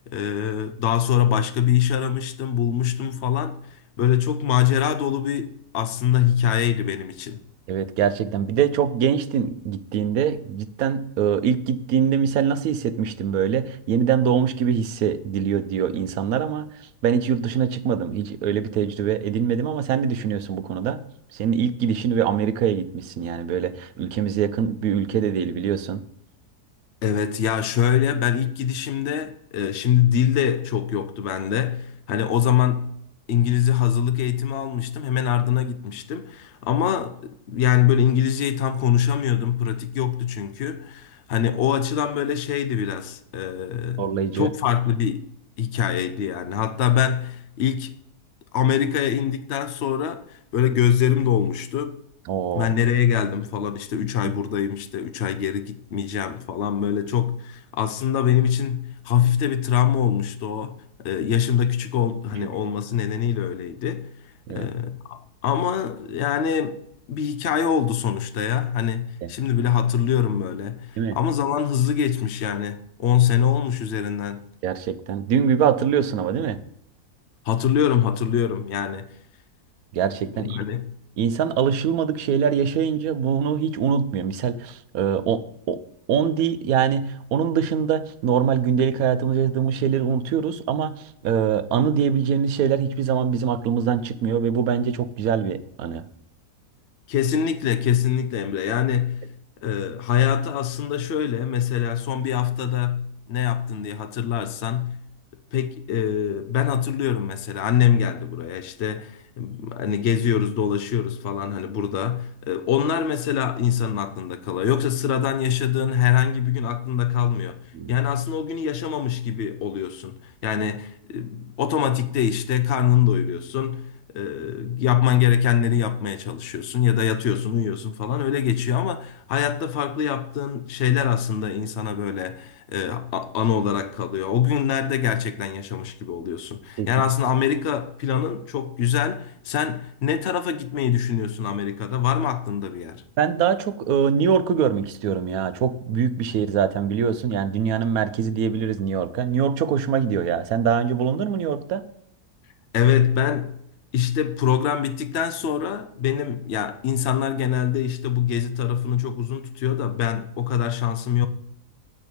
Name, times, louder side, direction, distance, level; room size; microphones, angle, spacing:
voice 1, 0.1-7.4 27.0-32.9 33.3-45.2 45.6-47.9 48.5-52.0 52.6-64.1 64.5-66.8 67.1-74.4 77.4-79.1 80.3-80.9 97.1-99.3 99.6-105.0 105.5-117.6 117.9-143.0 152.7-153.5 153.9-161.3, left 9 dB, 70° left, 0.6 m, -23 dB
voice 2, 7.7-16.7 17.0-21.0 21.3-26.0 44.0-44.5 52.3-52.7 64.5-64.7 69.2-69.3 71.0-71.2 74.6-76.6 79.9-80.6 81.2-85.8 86.1-96.0 117.7-117.9 136.8-136.9 143.2-151.8, right 7 dB, 70° right, 1.0 m, -23 dB
8.8 x 4.6 x 6.8 m
omnidirectional pair, 1.7 m